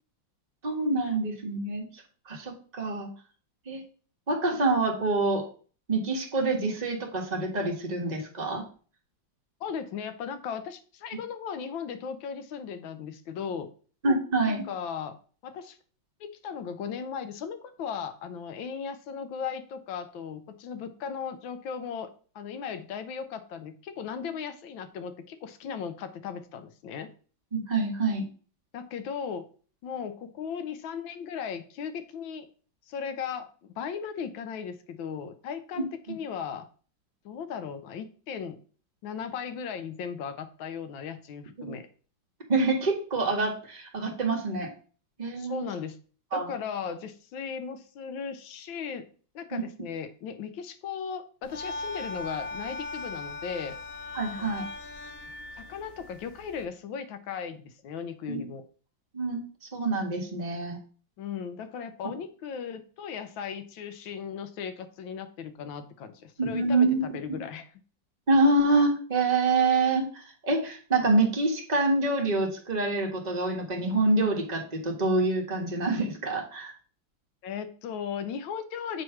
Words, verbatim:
そうなんですね。そっかそっか。え、若さんはこう、メキシコで自炊とかされたりするんですか？そうですね。やっぱなんか私、最後の方日本で東京に住んでたんですけど、なんはい。か私に来たのがごねんまえで、その頃はあの円安の具合とか、あとこっちの物価の状況もあの今よりだいぶ良かったんで、結構何でも安いなって思って結構好きなもの買って食べてたんですね。はいはい。だけど、もうここに、さんねんぐらい急激にそれが倍までいかないですけど、体感的にはどうだろうな、いってんななばいぐらいに全部上がったような家賃含め。結構上がっ、上がってますね。えー、そっそうなんです。だかか。ら自炊もするし、なんかですね、ね、メキシコ、私が住んでるのが内陸部なので、はいは魚とか魚介類がすごい高いんですね、お肉い。うん、よりも。うん、そうなんですね。うん。だからやっぱお肉と野菜中心の生活になってるかなって感じです。うそれを炒めて食べるぐん、らい。ああ、えー、え、なんかメキシカン料理を作られることが多いのか、日本料理かっていうとどういう感じなんですか？えっと、日本料理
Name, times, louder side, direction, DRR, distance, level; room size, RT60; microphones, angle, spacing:
voice 1, 0.6-3.1 3.7-3.8 4.3-5.4 5.9-8.6 14.0-14.6 27.5-28.2 35.8-35.9 41.6-41.7 42.5-44.7 45.2-45.6 46.3-46.5 49.5-49.6 54.1-54.7 58.3-58.4 59.1-60.8 66.4-67.0 67.3-67.4 68.3-76.7, right 2 dB, 25° right, 1 dB, 1.2 m, -26 dB
voice 2, 9.6-13.7 14.4-15.2 15.4-15.8 16.2-22.1 22.3-27.1 28.7-29.5 29.8-32.5 32.9-33.5 33.8-36.7 37.2-38.6 39.0-41.9 45.4-46.0 46.3-49.1 49.3-53.8 54.4-54.5 55.6-58.6 61.2-67.7 77.4-79.0, left 7 dB, 80° left, 10 dB, 1.4 m, -37 dB
sound 1, 51.4-56.6, left 3 dB, 50° left, 1.2 m, -39 dB
7.5 x 3.1 x 5.7 m, 0.41 s
omnidirectional pair, 2.1 m